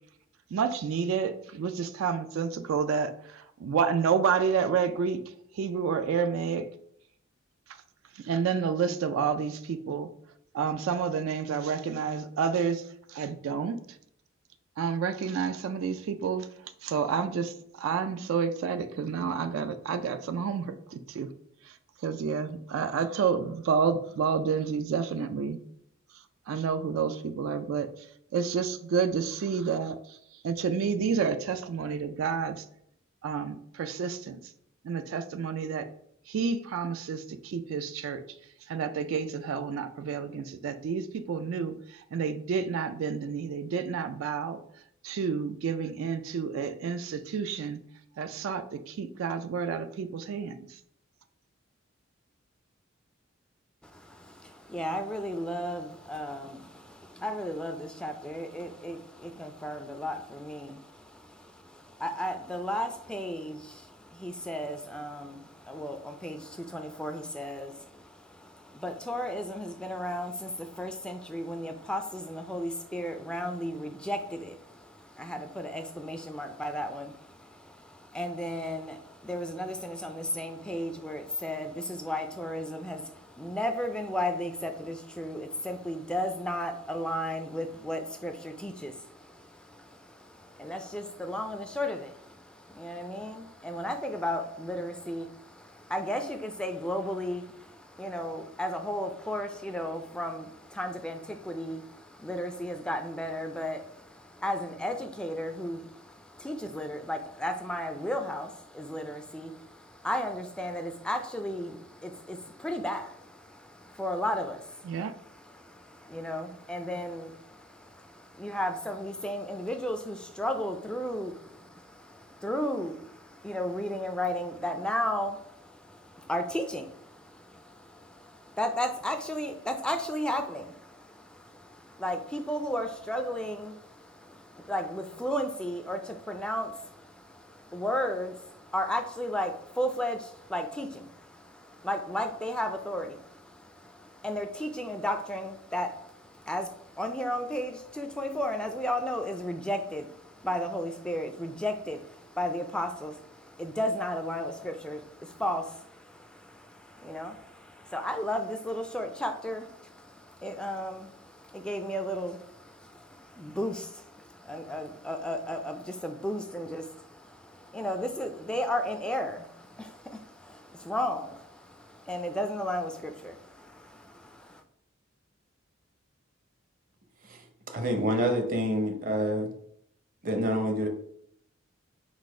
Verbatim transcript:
much needed. It was just commonsensical that what nobody that read Greek, Hebrew, or Aramaic. And then the list of all these people. Um, some of the names I recognize, others I don't um, recognize some of these people. So I'm just, I'm so excited because now I got I got some homework to do. Because, yeah, I, I told Val, Valdenses definitely, I know who those people are, but it's just good to see that. And to me, these are a testimony to God's um, persistence and the testimony that he promises to keep his church and that the gates of hell will not prevail against it. That these people knew and they did not bend the knee. They did not bow to giving into an institution that sought to keep God's word out of people's hands. Yeah, I really love, um, I really love this chapter. It, it, it, it confirmed a lot for me. I, I, the last page, he says, um, well, on page two twenty-four, he says, but Torahism has been around since the first century when the apostles and the Holy Spirit roundly rejected it. I had to put an exclamation mark by that one. And then there was another sentence on this same page where it said, this is why Torahism has never been widely accepted as true. It simply does not align with what Scripture teaches. And that's just the long and the short of it. You know what I mean? And when I think about literacy, I guess you could say globally, you know, as a whole, of course, you know, from times of antiquity, literacy has gotten better. But as an educator who teaches liter, like that's my wheelhouse is literacy, I understand that it's actually, it's it's pretty bad for a lot of us. Yeah. You know, and then you have some of these same individuals who struggled through, through, you know, reading and writing that now are teaching. That that's actually that's actually happening. Like people who are struggling, like with fluency or to pronounce words, are actually like full-fledged like teaching, like like they have authority, and they're teaching a doctrine that, as on here on page two twenty-four, and as we all know, is rejected by the Holy Spirit, it's rejected by the apostles. It does not align with Scripture. It's false. You know, so I love this little short chapter. It um it gave me a little boost, a, a, a, a, a, just a boost, and just, you know, this is, they are in error. It's wrong, and it doesn't align with Scripture. I think one other thing uh, that not only did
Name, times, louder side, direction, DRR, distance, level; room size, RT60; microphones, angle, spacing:
voice 1, 0.5-5.2 5.5-6.7 8.2-10.1 10.5-12.8 13.1-13.8 14.8-16.5 16.8-21.3 21.7-21.8 22.0-25.6 26.5-27.9 28.3-30.2 30.4-32.6 33.2-34.4 34.8-35.9 36.3-38.2 38.7-44.6 45.0-47.8 48.2-50.6 114.8-115.1, right 6 dB, 85° right, 10 dB, 0.3 m, -29 dB
voice 2, 53.8-174.6, equal, 5° left, 5 dB, 0.3 m, -34 dB
voice 3, 177.7-179.5 180.2-180.9, equal, 45° right, 6 dB, 0.6 m, -27 dB
4.0 x 2.4 x 4.7 m, 0.69 s
head